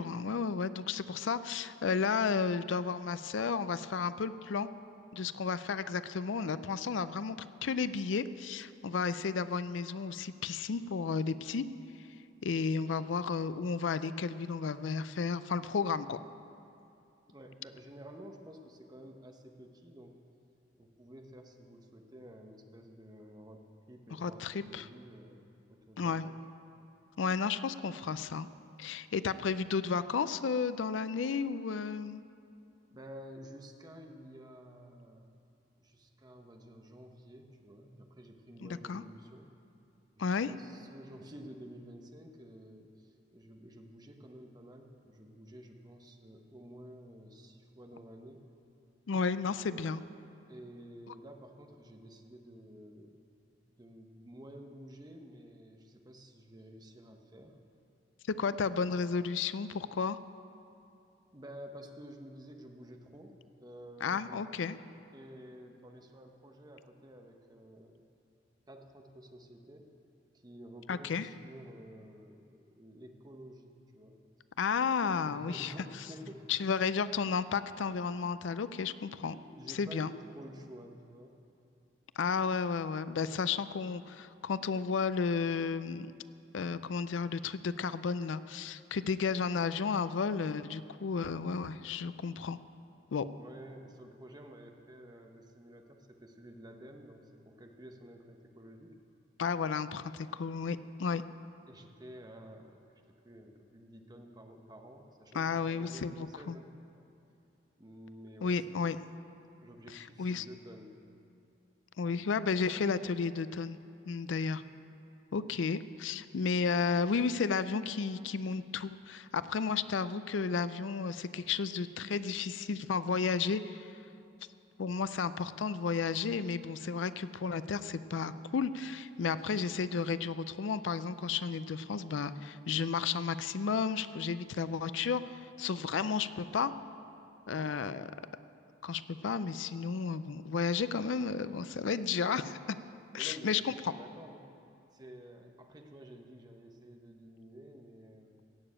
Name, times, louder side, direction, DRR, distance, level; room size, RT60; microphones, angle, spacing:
voice 1, 0.0-4.7 5.1-7.4 7.6-11.7 12.4-16.2 24.2-24.9 26.0-26.3 27.2-28.5 28.8-32.2 38.6-39.0 40.2-40.5 49.1-50.0 58.3-60.2 64.0-64.8 70.9-71.3 74.6-75.7 76.5-79.3 79.7-80.1 82.2-86.1 86.5-92.6 93.1-93.3 99.4-101.2 105.3-106.6 108.4-109.0 109.9-110.4 112.0-113.8 114.1-114.6 115.3-123.9 124.8-136.7 137.5-138.1 138.8-142.8 143.1-143.9, left 5 dB, 85° left, 14 dB, 0.4 m, -33 dB
voice 2, 17.3-20.2 20.8-25.4 25.7-26.3 32.9-35.3 35.8-39.5 40.2-48.4 50.5-53.2 53.7-57.6 61.3-64.4 65.1-68.0 68.7-69.9 70.4-74.2 75.2-76.5 79.3-81.3 93.3-99.0 101.7-102.8 103.1-106.7 107.8-108.7 109.6-111.0 143.1-144.5 144.9-148.4, equal, 20° right, 4 dB, 1.0 m, -51 dB
16.0 x 6.9 x 8.7 m, 2.7 s
head